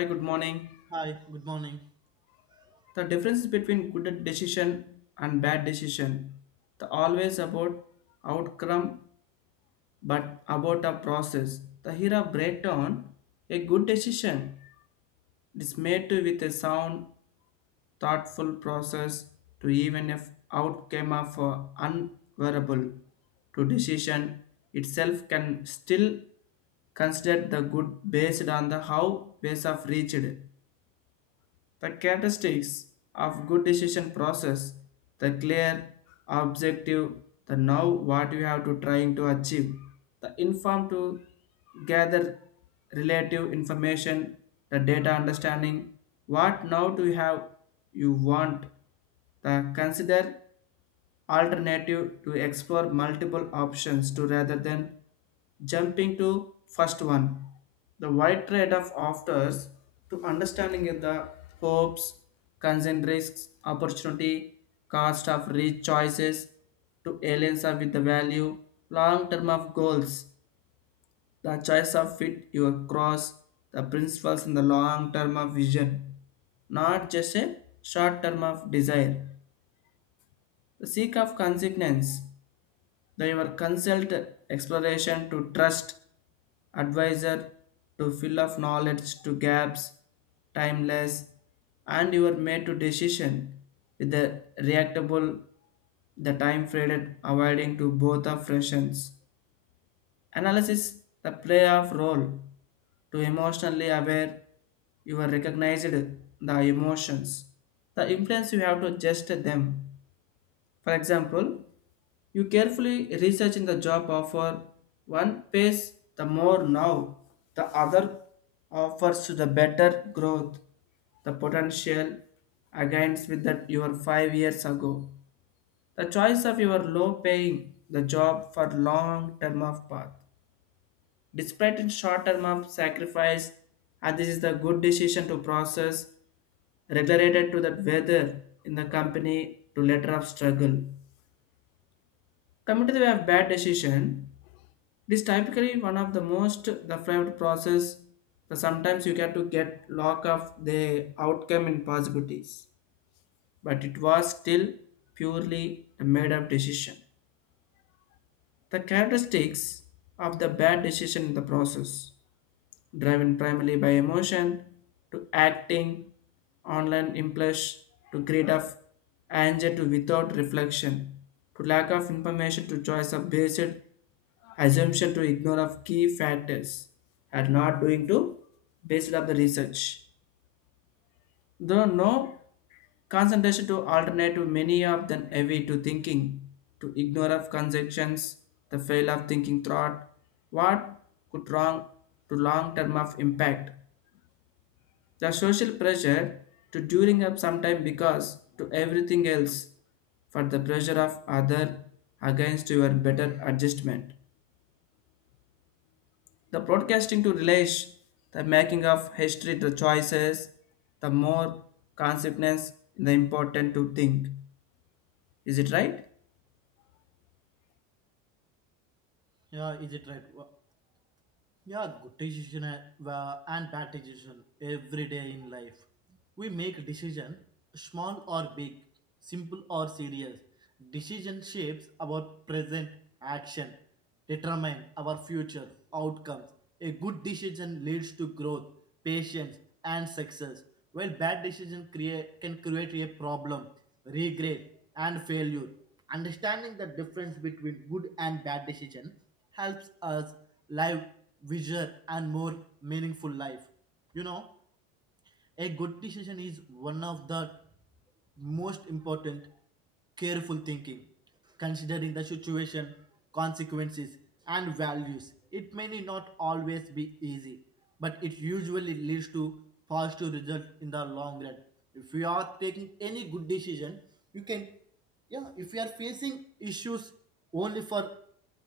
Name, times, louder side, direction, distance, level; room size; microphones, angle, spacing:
voice 1, 0.0-0.8 3.0-6.4 6.8-7.8 8.2-9.0 10.0-13.1 13.5-14.7 15.5-17.1 18.0-19.2 19.6-22.1 22.4-23.0 23.5-24.4 24.7-26.2 27.0-30.4 31.8-32.8 33.1-34.7 35.2-35.9 36.3-37.2 37.5-39.9 40.2-41.2 41.7-42.4 42.9-44.4 44.7-45.9 46.3-47.5 47.9-48.7 49.4-50.4 51.3-55.0 55.6-56.5 56.7-57.5 58.0-59.7 60.1-62.1 62.6-64.5 64.9-66.5 67.0-68.6 68.9-70.2 71.4-73.3 73.7-76.2 76.7-77.6 77.8-79.3 80.8-82.3 83.2-85.9 86.7-87.5 88.0-89.9 90.5-91.3 91.9-93.6 94.0-95.4 96.2-99.1 100.3-101.0 101.2-102.5 103.1-104.4 105.1-107.4 108.0-109.9 110.9-111.6 112.3-114.7 115.1-115.9 116.2-117.1 117.6-118.2 118.7-120.6 121.3-122.2 122.7-125.1 126.0-130.1 131.3-133.5 134.0-136.1 136.9-141.0 142.7-144.3 145.1-148.0 148.5-152.6 153.6-154.8 155.2-157.0 158.7-159.8 160.2-162.1 162.9-164.7 165.1-166.1 166.6-167.8 168.1-168.8 169.3-171.2 171.6-173.8 174.4-176.8 177.3-178.4 178.8-180.0 181.6-182.4 183.1-186.5 186.8-188.3 188.7-190.1 190.5-191.0 191.3-191.9 192.3-193.7 195.2-196.4 196.7-199.7 200.3-201.8 202.2-204.1 206.5-207.9 208.3-210.5 211.0-211.6 212.0-214.4 215.5-216.0, left 17 dB, 80° left, 0.8 m, -27 dB
voice 2, 0.9-1.8 219.5-220.5 221.7-225.7 226.4-227.4 227.7-228.8 229.2-230.4 230.8-232.9 233.2-233.7 234.3-236.5 236.8-238.7 239.0-239.6 239.8-240.6 240.9-243.7 244.0-244.7 244.9-245.7 246.1-249.2 249.5-250.3 250.7-251.1 251.4-253.6 254.1-254.5 255.6-257.6 258.4-259.5 260.2-261.1 261.6-263.0 263.3-264.2 264.5-267.6 268.0-269.6 269.9-271.6 271.9-274.0 274.3-274.7 275.3-277.1 277.5-278.1, right 3 dB, 10° right, 1.5 m, -35 dB
22.5 x 12.5 x 3.7 m
supercardioid pair, 130°, 42 cm